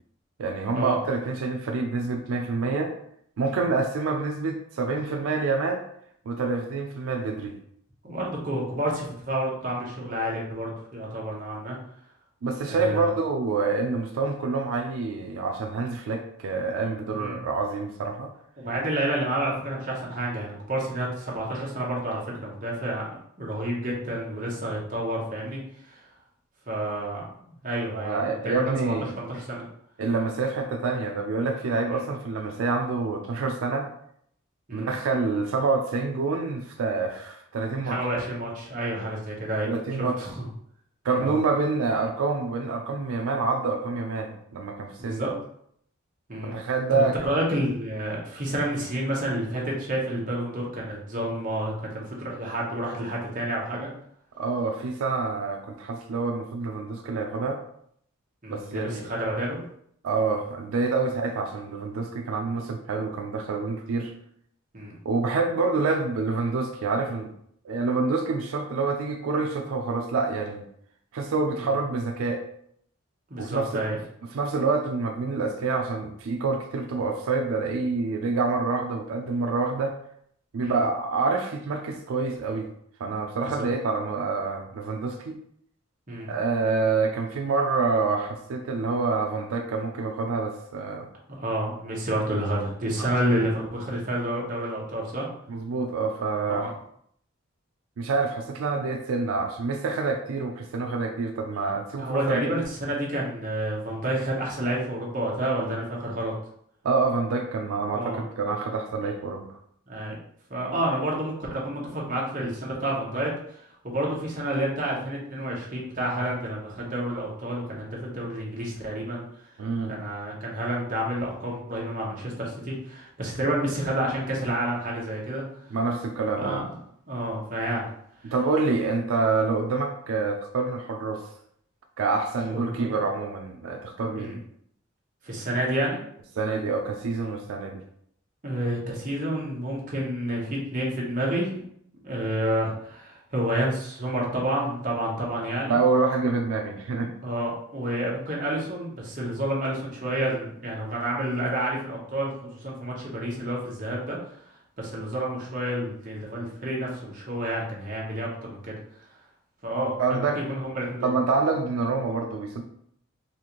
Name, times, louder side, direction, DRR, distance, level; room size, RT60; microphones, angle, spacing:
voice 1, 0.4-2.9 3.4-5.8 6.3-7.6 12.4-18.3 27.9-29.1 30.0-33.9 34.7-38.0 39.7-40.2 41.0-45.2 46.4-47.2 54.4-57.6 58.5-59.0 60.0-64.1 65.1-67.3 67.6-70.6 71.1-72.4 73.4-73.8 74.3-79.9 80.5-82.7 83.0-85.4 86.3-91.1 93.0-93.1 95.5-96.7 98.0-102.5 106.8-109.5 119.6-120.0 125.7-126.6 128.2-131.3 132.0-134.4 136.4-137.8 145.7-147.1 160.0-160.4 161.0-162.6, right 4 dB, 85° right, 3 dB, 0.4 m, -27 dB
voice 2, 8.0-11.8 12.6-13.1 17.1-17.4 18.6-23.1 23.4-26.0 26.7-29.6 31.8-32.0 34.7-34.9 37.8-39.7 40.0-40.5 41.2-41.4 45.1-45.3 46.3-46.5 46.9-53.9 58.4-59.6 64.7-65.0 71.5-71.7 73.3-74.0 80.6-80.8 83.4-83.5 86.1-86.4 91.3-95.3 96.5-96.7 102.0-106.3 107.9-108.2 109.9-110.1 110.5-119.5 119.9-125.8 126.3-126.7 127.1-127.9 128.2-128.3 132.5-132.9 134.1-134.4 135.2-136.0 138.4-141.6 142.0-145.8 147.2-154.5 154.8-159.1 159.6-161.1, right 1 dB, 40° right, -3 dB, 0.9 m, -29 dB
4.0 x 2.5 x 2.9 m, 0.69 s
head